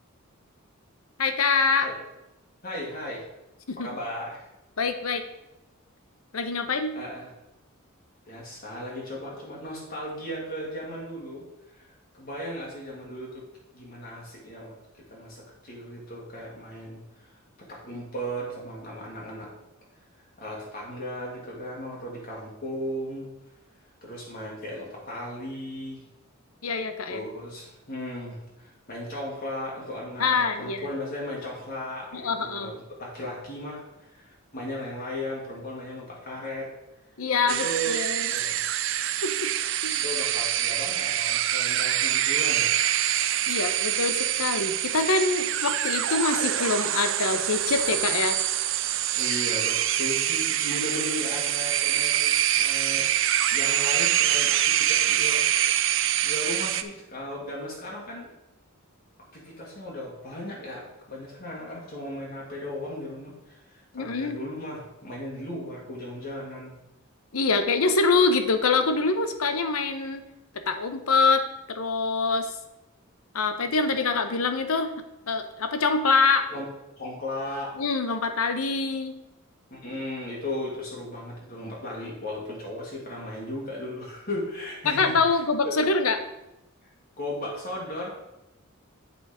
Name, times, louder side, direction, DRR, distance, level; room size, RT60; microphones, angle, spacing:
voice 1, 1.2-1.9 3.7-3.9 4.8-5.2 6.3-7.0 26.6-27.3 30.2-30.9 32.1-32.7 37.2-38.3 39.2-39.5 39.8-40.0 43.5-48.4 63.9-64.4 67.3-70.2 70.7-72.5 73.3-74.9 75.3-76.5 77.8-79.2 84.9-86.2, left 4 dB, 85° left, 8 dB, 0.9 m, -25 dB
voice 2, 2.6-3.2 3.8-4.5 7.0-7.3 8.3-13.5 13.7-19.5 20.1-23.3 24.0-26.0 27.1-36.7 37.5-38.0 38.3-38.6 40.0-43.1 49.2-53.1 53.5-55.8 56.2-58.3 59.3-66.8 76.5-76.6 77.0-77.8 79.7-85.4 85.6-85.8 87.2-88.1, left 1 dB, 45° left, -4 dB, 2.0 m, -36 dB
sound 1, 37.5-56.8, right 12 dB, 60° right, 0.4 m, -25 dB
8.3 x 5.1 x 5.0 m, 0.92 s
head